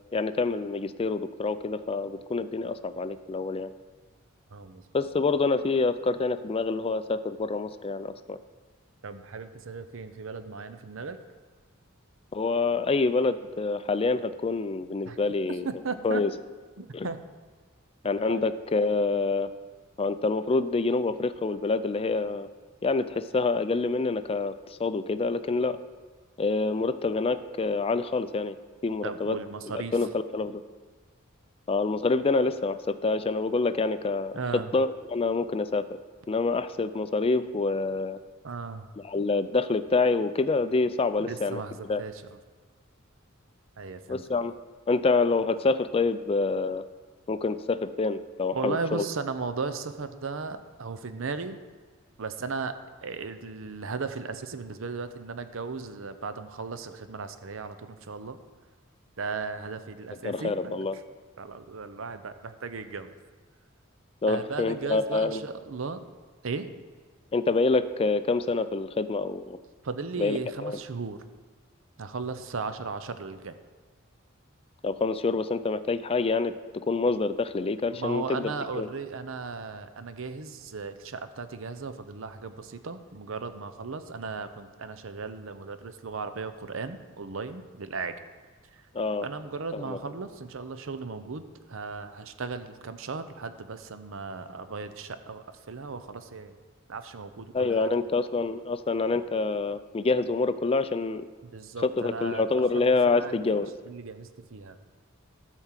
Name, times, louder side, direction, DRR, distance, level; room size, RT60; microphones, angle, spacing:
voice 1, 0.1-3.7 4.9-8.4 12.3-15.7 16.0-16.3 16.9-17.1 18.0-19.5 20.0-22.5 22.8-25.8 26.4-28.5 28.8-29.4 29.7-30.6 31.7-34.4 34.7-35.9 36.3-38.2 39.0-41.6 41.9-42.0 44.1-44.5 44.9-46.8 47.3-49.0 60.2-60.9 64.2-65.4 67.3-69.6 70.2-70.8 74.8-76.5 76.9-78.5 78.8-78.9 88.9-89.3 89.7-90.0 97.5-101.2 101.8-103.7, left 3 dB, 30° left, 13 dB, 0.4 m, -27 dB
voice 2, 4.5-4.8 9.0-11.2 15.1-15.2 15.5-16.2 16.8-17.2 18.3-18.4 29.0-30.0 34.3-34.7 38.4-38.9 41.2-42.4 43.8-44.2 48.5-51.6 52.2-52.7 53.0-58.4 59.2-60.9 61.4-63.1 64.3-66.0 66.4-66.7 69.8-71.2 72.0-73.6 77.9-88.1 88.7-88.9 89.2-96.6 96.9-97.9 101.5-102.4 102.7-102.8 103.1-104.8, right 4 dB, 70° right, 10 dB, 0.7 m, -36 dB
12.5 x 4.5 x 7.4 m, 1.5 s
head